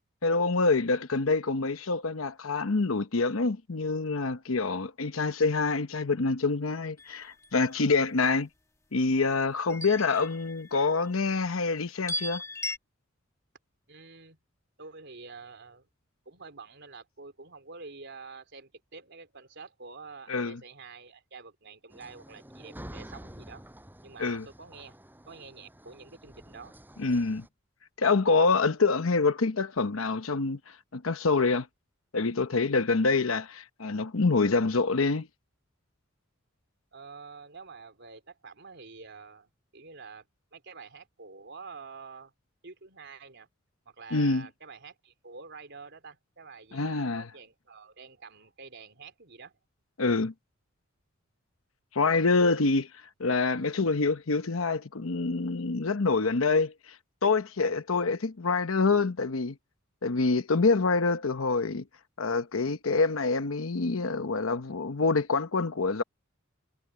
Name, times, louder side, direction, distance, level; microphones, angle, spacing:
voice 1, 0.2-8.5 8.9-12.4 20.3-20.6 24.2-24.5 27.0-27.4 28.0-31.7 32.1-35.3 44.1-44.5 46.7-47.3 50.0-50.3 51.9-52.9 53.2-57.0 57.2-59.6 60.0-61.8 62.2-66.0, left 3 dB, 90° left, 0.9 m, -26 dB
sound 1, 7.0-7.5 9.7-11.1 12.1-12.8, left 1 dB, 15° left, 1.4 m, -37 dB
voice 2, 13.9-14.4 14.8-15.9 16.3-23.6 24.0-25.0 25.3-26.8 36.9-40.3 40.5-42.3 42.6-43.5 43.9-49.6, right 4 dB, 60° right, 3.7 m, -48 dB
sound 2, 21.9-27.5, equal, 10° right, 6.0 m, -49 dB
head